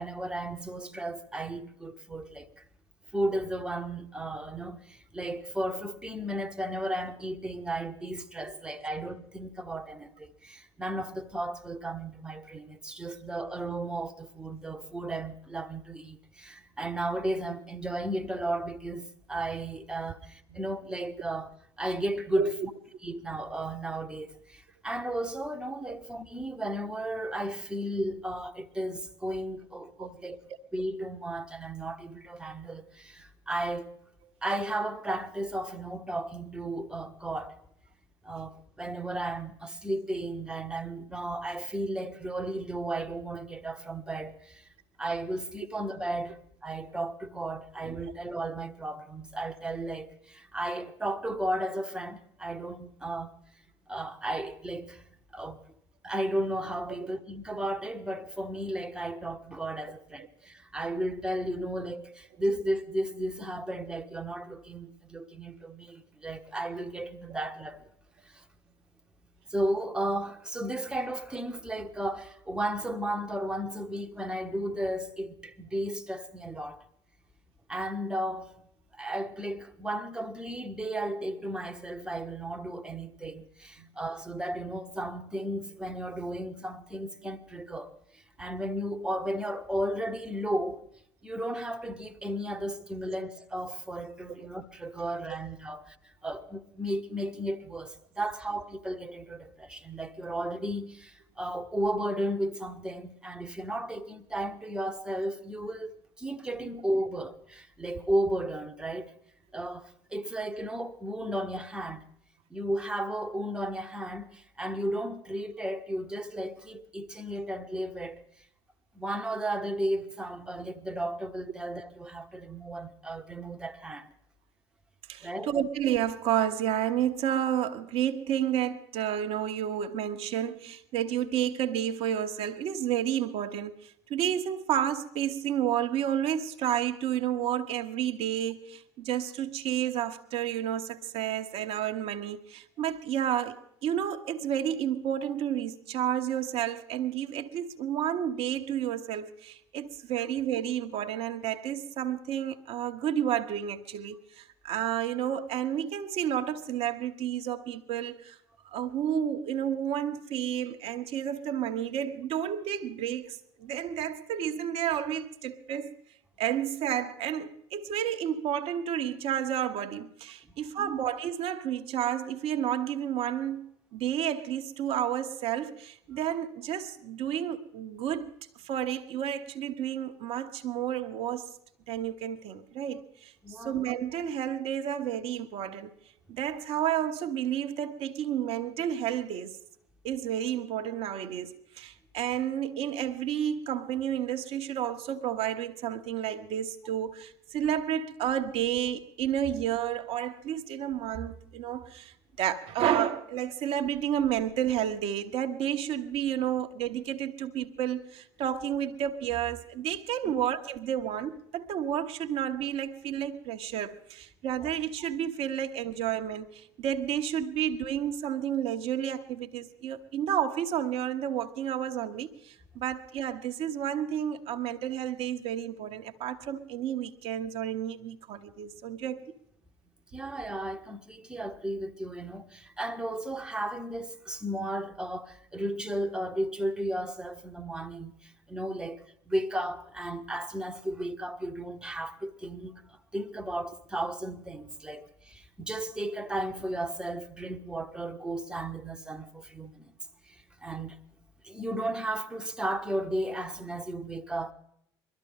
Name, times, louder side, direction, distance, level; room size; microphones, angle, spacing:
voice 1, 0.0-2.6 3.1-21.5 21.8-22.5 23.0-30.4 30.7-33.9 34.4-37.6 38.2-44.7 45.0-53.3 53.9-55.0 55.3-55.6 56.0-67.9 68.2-68.4 69.5-76.8 77.7-78.5 78.9-90.8 91.2-96.0 96.2-109.1 109.5-112.0 112.5-118.3 118.9-124.1 125.2-125.5 150.2-150.3 170.5-171.1 183.4-183.8 210.2-210.4 214.6-214.7 230.1-249.9 250.3-251.0 251.4-254.5, right 1 dB, 5° right, 1.0 m, -34 dB
voice 2, 30.0-30.4 57.0-57.1 83.8-83.9 125.1-158.4 158.6-165.9 166.4-173.6 173.9-178.3 178.6-181.5 181.9-185.9 186.3-189.6 190.0-229.2, right 10 dB, 45° right, 1.0 m, -31 dB
22.5 x 13.0 x 3.7 m
figure-of-eight pair, 65°, 14 cm